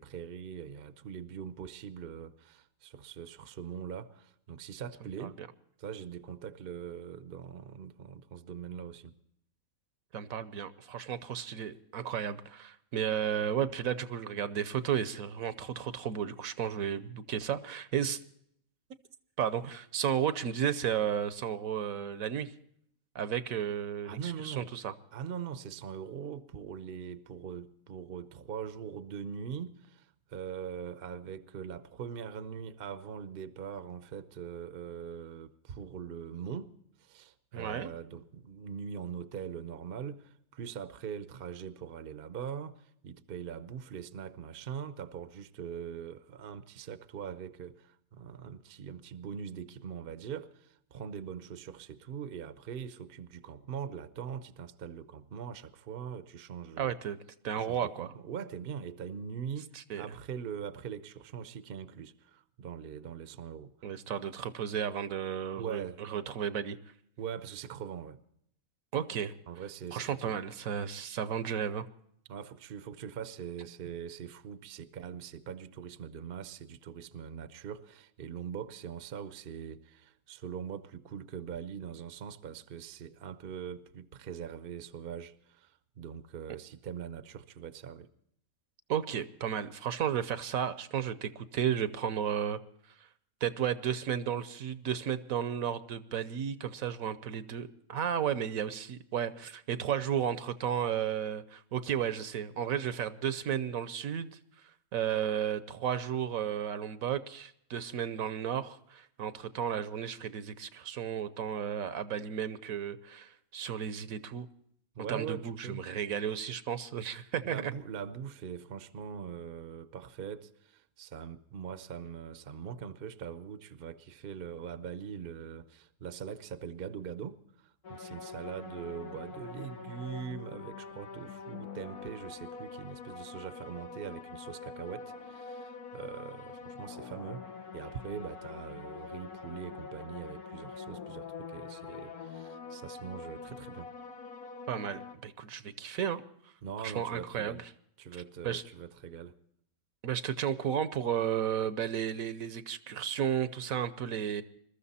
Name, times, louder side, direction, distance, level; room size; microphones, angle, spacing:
voice 1, 0.0-5.4 5.8-9.1 24.0-24.7 25.1-56.9 57.6-59.7 60.0-63.7 65.6-66.0 67.2-68.2 69.5-70.4 72.3-88.1 115.0-115.8 117.5-137.5 137.7-143.9 146.6-147.6 148.0-149.4, right 8 dB, 50° right, 0.8 m, -42 dB
voice 2, 10.1-18.2 19.4-22.5 23.1-24.9 37.5-37.9 56.8-57.2 57.4-58.1 59.7-60.1 63.8-66.8 68.9-69.3 69.9-71.9 88.9-92.6 93.4-104.4 104.9-114.5 115.1-117.7 144.7-146.2 146.8-147.6 148.4-148.6 150.0-154.4, right 9 dB, 70° right, 1.2 m, -33 dB
sound 1, 127.8-145.1, left 5 dB, 85° left, 1.8 m, -45 dB
21.5 x 13.5 x 4.1 m
omnidirectional pair, 1.5 m